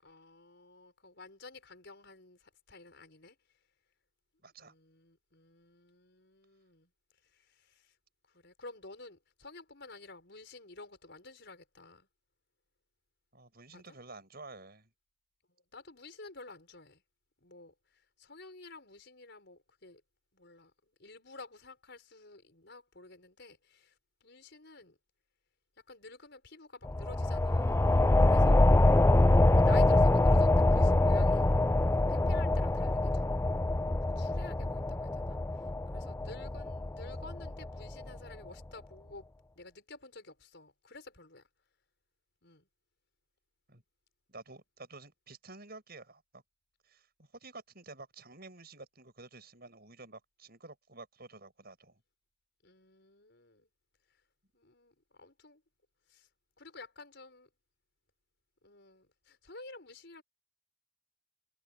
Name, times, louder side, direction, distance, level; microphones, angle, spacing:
voice 1, 0.0-3.4 4.6-6.9 7.2-8.0 8.3-12.1 13.7-13.8 15.7-17.0 17.4-20.0 20.3-20.7 21.0-25.0 25.9-28.6 29.5-31.5 32.1-33.4 34.2-39.3 39.5-41.4 42.4-42.7 52.6-53.7 54.5-55.6 56.1-56.3 56.6-57.5 58.6-60.2, left 3 dB, 55° left, 5.9 m, -52 dB
voice 2, 4.4-4.7 13.3-14.9 43.7-43.8 44.3-46.4 46.8-52.0, right 3 dB, 50° right, 7.8 m, -51 dB
sound 1, 26.8-38.1, left 2 dB, 15° left, 0.4 m, -25 dB
head